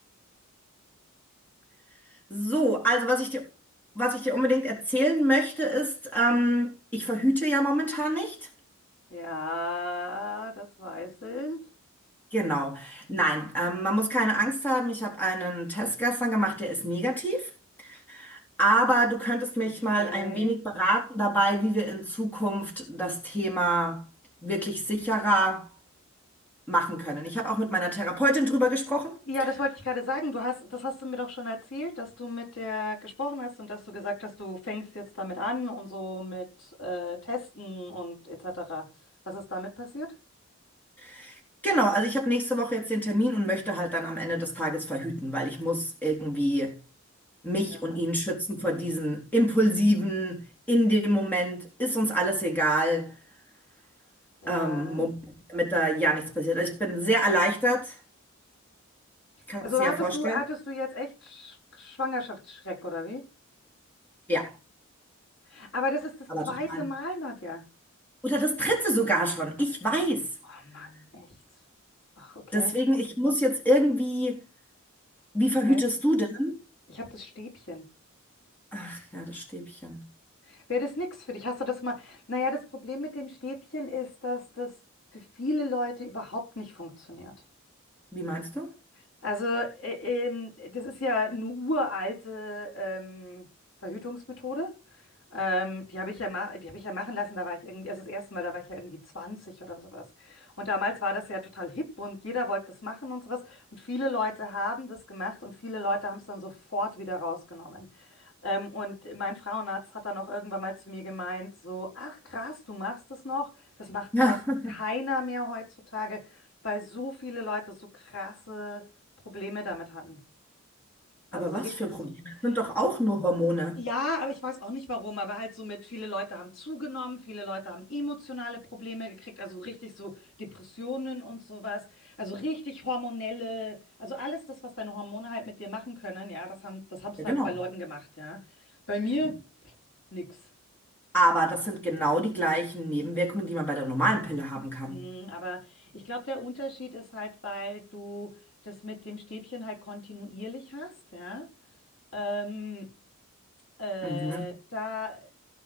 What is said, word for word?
So, also was ich dir, was ich dir unbedingt erzählen möchte, ist, ähm, ich verhüte ja momentan nicht. Ja, das weiß ich. Genau. Nein, ähm, man muss keine Angst haben. Ich habe einen Test gestern gemacht, der ist negativ. Aber du könntest mich mal ein Okay. wenig beraten dabei, wie wir in Zukunft das Thema wirklich sicherer machen können. Ich habe auch mit meiner Therapeutin drüber gesprochen. Ja, das wollte ich gerade sagen. Du hast, das hast du mir doch schon erzählt, dass du mit der gesprochen hast und dass du gesagt hast, du fängst jetzt damit an und so mit äh, Testen und et cetera. Was ist damit passiert? Genau, also ich habe nächste Woche jetzt den Termin und möchte halt dann am Ende des Tages verhüten, weil ich muss irgendwie mich und Ja. ihn schützen vor diesen impulsiven, in dem Moment, ist uns alles egal, ähm, Ja. Moment, damit da ja nichts passiert. Also ich bin sehr erleichtert, kannst du Also dir ja hattest du, vorstellen. hattest du jetzt echt Schwangerschaftsschreck oder wie? Ja, Aber das ist das aber zweite total. Mal, Nadja. Oder das dritte sogar schon, ich weiß. Oh Mann, echt. Ach, okay. Deswegen, ich muss jetzt irgendwie, wie Okay. verhütest du denn? Ich habe das Stäbchen. Ach ja, das Stäbchen. Wäre das nix für dich? Hast du das mal? Naja, das Problem mit dem Stäbchen ist, dass das für viele Leute überhaupt nicht funktioniert. Wie meinst du? Also, äh, ähm, das ist ja eine uralte ähm, Verhütungsmethode. Ähm, die habe ich, ja ma- die hab ich ja machen lassen, da war ich irgendwie, also das erste Mal, da war ich ja irgendwie zwanzig oder sowas. Und damals war das ja total hip und jeder wollte das machen und sowas. Und viele Leute haben das gemacht und viele Leute haben es dann sofort wieder rausgenommen. Ähm, und mein Frauenarzt hat dann auch irgendwann mal zu mir gemeint, so, ach krass, du machst das noch? Das macht Ja. fast keiner mehr heutzutage, weil so viele Leute so krasse Probleme damit hatten. Also Aber so was für richtig. Probleme? Das sind doch auch nur Hormone. Ja, aber ich weiß auch nicht warum, aber halt so mit, viele Leute haben zugenommen, viele Leute haben emotionale Probleme gekriegt, also richtig so Depressionen und sowas. Also richtig hormonelle, also alles das, was deine Hormone halt mit dir machen können, ja, das haben, das hab's Ja, halt bei genau. Leuten gemacht, ja. Bei mir nix. Aber das sind genau die gleichen Nebenwirkungen, die man bei der normalen Pille haben kann. Mm, aber ich glaube, der Unterschied ist halt, weil du das mit dem Stäbchen halt kontinuierlich hast, ja. Ähm, äh, Mhm. da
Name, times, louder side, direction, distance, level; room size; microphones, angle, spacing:
voice 1, 2.3-3.4 4.0-8.5 12.3-17.5 17.8-24.0 24.4-25.7 26.7-29.2 41.0-46.8 47.4-53.1 54.5-58.0 59.5-60.4 64.3-64.5 66.3-66.8 68.2-70.3 72.5-74.4 75.3-76.5 78.7-80.0 88.1-88.7 114.1-114.7 121.3-123.8 137.2-137.5 141.1-145.0 154.0-154.4, equal, 10° left, 3.8 m, -26 dB
voice 2, 9.1-11.6 19.6-19.7 20.0-20.5 29.3-38.9 39.3-40.1 47.7-48.0 54.4-55.1 59.6-63.2 65.5-67.6 70.4-71.3 72.2-72.7 75.7-75.8 76.9-77.8 80.5-84.7 85.1-87.3 89.2-93.5 93.8-94.7 95.3-113.5 113.8-114.4 114.7-115.7 115.9-118.8 119.3-120.2 121.3-121.8 123.8-130.1 130.4-138.4 138.9-139.4 140.1-140.4 144.9-148.3 148.6-151.5 152.1-152.9 153.8-155.3, left 2 dB, 60° left, 5.2 m, -34 dB
17.0 x 5.7 x 6.2 m
head